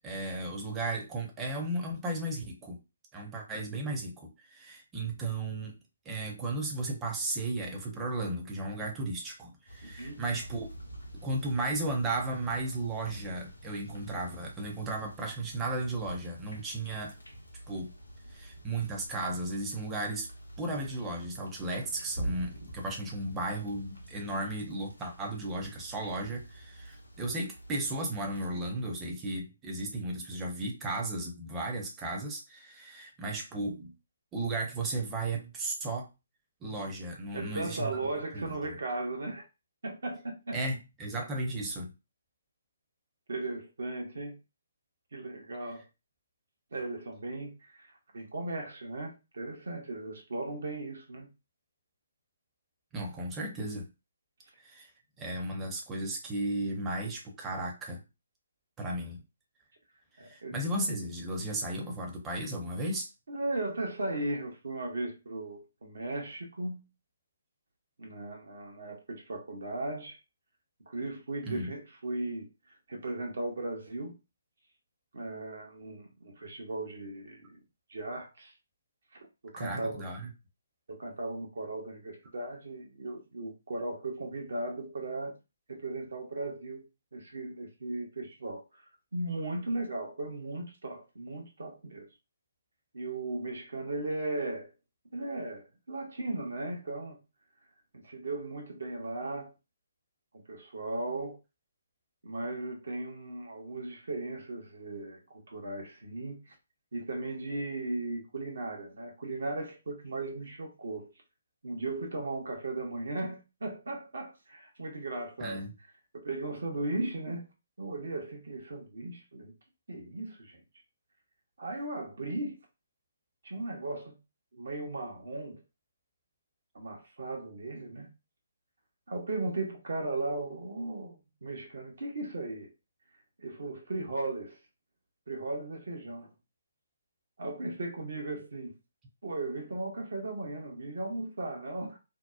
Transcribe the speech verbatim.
É, os lugares. É um, é um país mais rico. É um país bem mais rico. Então, é, quando você passeia, eu fui pra Orlando, que já é um lugar turístico. Uhum. Mas, tipo, quanto mais eu andava, mais loja eu encontrava. Eu não encontrava praticamente nada além de loja. Não tinha, tipo, muitas casas. Existem lugares puramente de lojas, tá? Outlets, que são, que é praticamente um bairro enorme, lotado de loja, que é só loja. Eu sei que pessoas moram em Orlando, eu sei que existem muitas pessoas, já vi casas, várias casas, mas, tipo, o lugar que você vai é só loja, não, É não existe tanta nada loja que você não vê muito. casa, né? É, exatamente isso. Interessante, hein? Que legal. É, eles são bem, bem comércio, né? Interessante, eles exploram bem isso, né? Não, com certeza. É uma das coisas que mais, tipo, caraca, pra mim. Mas e você? Você já saiu pra fora do país alguma vez? É, eu até saí, eu fui uma vez para o México, na, na, na época de faculdade. Inclusive fui, Hum, fui representar o Brasil é, num, num festival de, de artes. Eu caraca, que da cantava, hora. eu cantava no coral da universidade e, eu- e o coral foi convidado para representar o Brasil nesse, nesse festival. Muito legal, foi muito top, muito top mesmo. E o mexicano, ele é, ele é latino, né? Então, a gente se deu muito bem lá com o pessoal, mas tem um- algumas diferenças eh, culturais, sim, e também de culinária, né? Culinária que foi o que mais me chocou. Um dia eu fui tomar um café da manhã, muito engraçado. É, Eu peguei um sanduíche, né? Eu olhei assim aquele sanduíche, falei, o que que é isso, gente? Aí eu abri, tinha um negócio meio marrom amassado nele, né? Aí eu perguntei pro cara lá, o, o mexicano, o que que é isso aí? Ele falou, frijoles. Frijoles é feijão. Aí eu pensei comigo assim, pô, eu vim tomar um café da manhã, não vim já almoçar, não.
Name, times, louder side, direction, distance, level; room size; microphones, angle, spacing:
voice 1, 0.0-2.8 3.1-5.7 6.1-10.7 11.2-17.2 17.7-17.9 18.3-20.3 20.6-33.9 34.3-36.1 36.6-38.6 40.5-41.9 52.9-53.9 54.6-54.9 55.2-58.0 58.8-59.2 60.2-63.1 71.4-71.7 79.5-80.3 115.4-115.7, right 2 dB, 15° right, 0.6 m, -35 dB
sound 1, 9.7-28.7, right 1 dB, 85° left, 0.7 m, -46 dB
voice 2, 9.8-10.2 37.3-39.4 39.8-40.6 43.3-44.3 45.1-45.8 46.7-47.9 48.1-51.3 60.2-60.6 63.3-66.8 68.0-70.2 70.9-72.5 72.9-74.2 75.1-77.5 77.9-78.5 79.1-80.1 81.0-85.4 85.7-86.8 87.1-88.6 89.1-92.1 92.9-94.7 95.1-97.2 97.9-99.5 100.5-101.4 102.2-105.2 105.5-106.5 106.9-111.1 111.6-115.6 116.1-117.4 117.8-119.5 119.9-120.6 121.6-122.6 123.4-124.2 124.5-125.6 126.7-128.1 129.1-132.7 133.4-134.6 135.3-136.3 137.4-138.7 139.2-142.0, right 2 dB, 65° right, 0.9 m, -37 dB
2.7 x 2.0 x 2.4 m
figure-of-eight pair, 140°, 0 cm